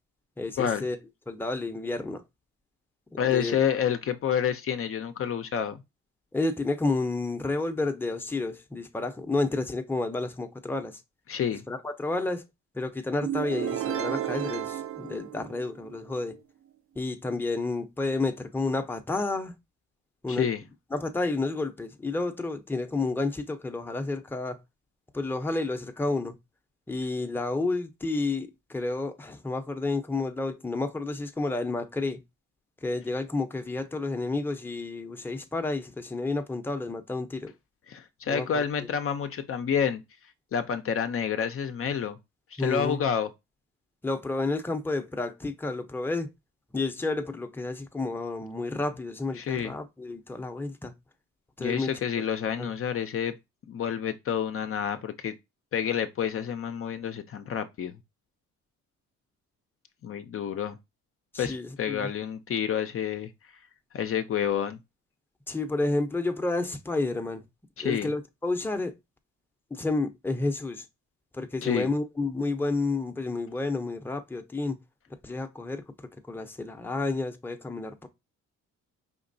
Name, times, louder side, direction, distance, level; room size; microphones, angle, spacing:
voice 1, 0.4-1.0 1.3-2.2 3.1-3.6 6.3-11.0 11.7-12.4 12.7-16.4 17.0-19.5 20.2-20.5 20.9-24.6 25.1-26.3 26.9-32.2 32.8-37.5 38.3-38.6 42.6-43.0 44.0-46.3 46.7-50.9 51.6-51.9 52.6-52.7 61.3-62.1 65.5-67.4 67.8-68.9 69.7-70.9 71.3-74.8 75.2-75.8 76.3-78.1, left 3 dB, 5° left, 0.6 m, -30 dB
voice 2, 3.2-5.8 11.3-11.6 20.3-20.6 37.9-40.0 40.5-42.2 42.5-43.3 49.4-49.7 51.6-53.3 53.7-55.4 55.7-57.9 60.0-60.8 61.4-63.3 63.9-64.8 67.8-68.1 71.6-71.9, left 8 dB, 45° left, 0.5 m, -29 dB
sound 1, 13.2-16.0, right 10 dB, 50° right, 0.5 m, -32 dB
5.1 x 2.9 x 2.6 m
cardioid pair, 90°, 30 cm